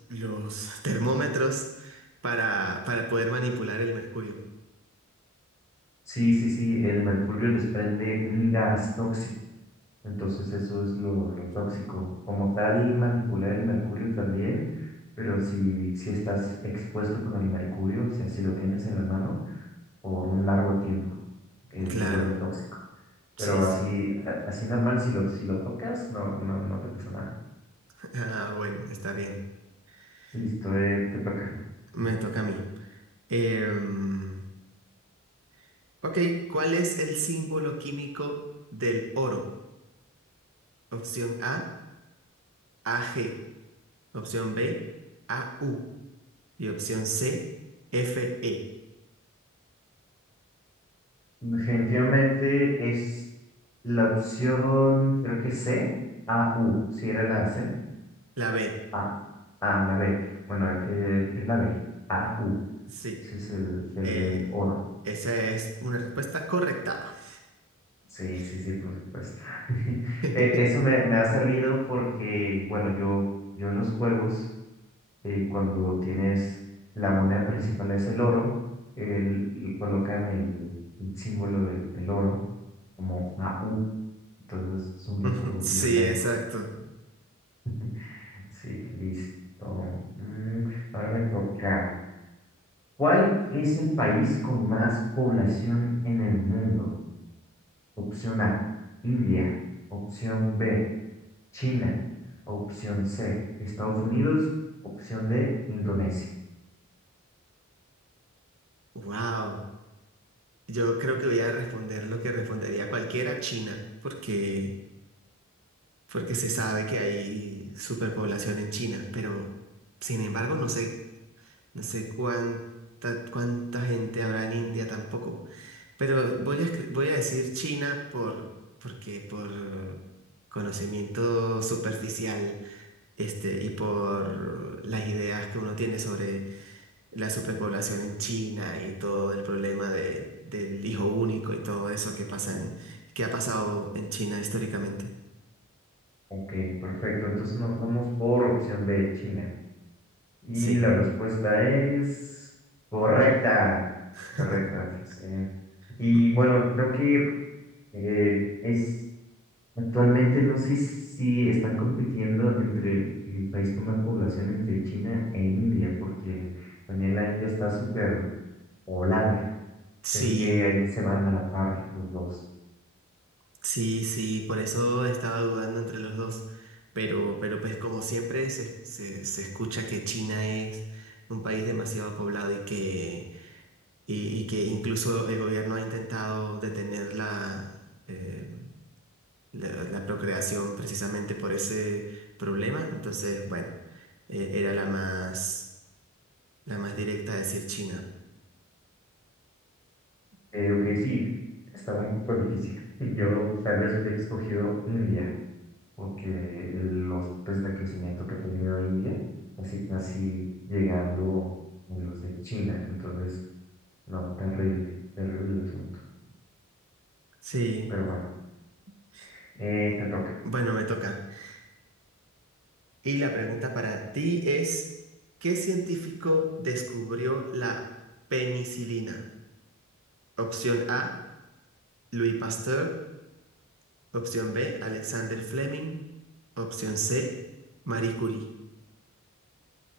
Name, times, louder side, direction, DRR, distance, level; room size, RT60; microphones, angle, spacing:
voice 1, 0.1-4.4 21.8-22.4 23.4-23.7 28.0-29.4 30.0-30.4 31.9-32.9 33.3-34.4 36.0-38.4 38.7-39.5 40.9-41.7 42.8-43.4 44.1-44.8 45.3-45.8 46.6-47.4 47.9-48.6 58.4-58.8 62.9-63.2 64.0-64.4 65.1-67.4 68.4-68.5 70.2-70.6 85.2-86.7 109.0-109.7 110.7-114.7 116.1-119.5 120.0-120.9 121.7-122.6 123.0-128.5 128.8-130.0 130.5-132.9 133.2-136.8 137.1-145.1 150.6-150.8 154.1-154.6 156.1-156.2 170.0-170.6 173.6-183.6 184.1-187.7 188.1-188.7 189.5-195.6 196.7-198.0 217.4-217.9 219.1-219.3 220.4-221.6 223.0-224.8 225.4-227.8 228.3-229.2 230.4-231.2 232.1-233.0 234.1-236.0 236.6-237.3 237.9-238.6, right 2 dB, 75° right, 4 dB, 1.9 m, -30 dB
voice 2, 6.1-9.3 10.0-14.9 15.2-19.4 20.0-21.0 21.7-22.3 22.7-22.8 23.4-27.3 30.3-31.5 51.4-53.2 53.8-55.9 56.3-57.7 58.9-59.0 59.6-61.7 62.1-62.6 63.3-64.7 68.1-73.2 73.5-74.4 75.2-76.6 76.9-78.5 79.0-80.7 81.0-82.4 83.0-83.8 84.5-84.8 85.1-86.1 87.9-89.2 89.6-91.9 93.0-96.9 98.0-98.6 99.0-99.5 99.9-100.8 101.5-101.9 102.5-104.5 105.0-106.2 146.3-149.5 150.4-152.2 152.9-153.8 154.5-154.8 155.2-155.4 156.0-157.3 157.9-158.9 159.8-160.9 161.2-168.2 168.9-169.4 170.1-172.3 200.5-201.3 201.9-202.7 203.0-205.3 206.0-209.1 209.6-211.5 211.9-213.3 214.1-214.9 215.2-215.9 217.9-218.2 219.3-220.3, left 1 dB, 15° left, -5 dB, 5.9 m, -27 dB
12.5 x 6.9 x 9.7 m, 0.97 s
head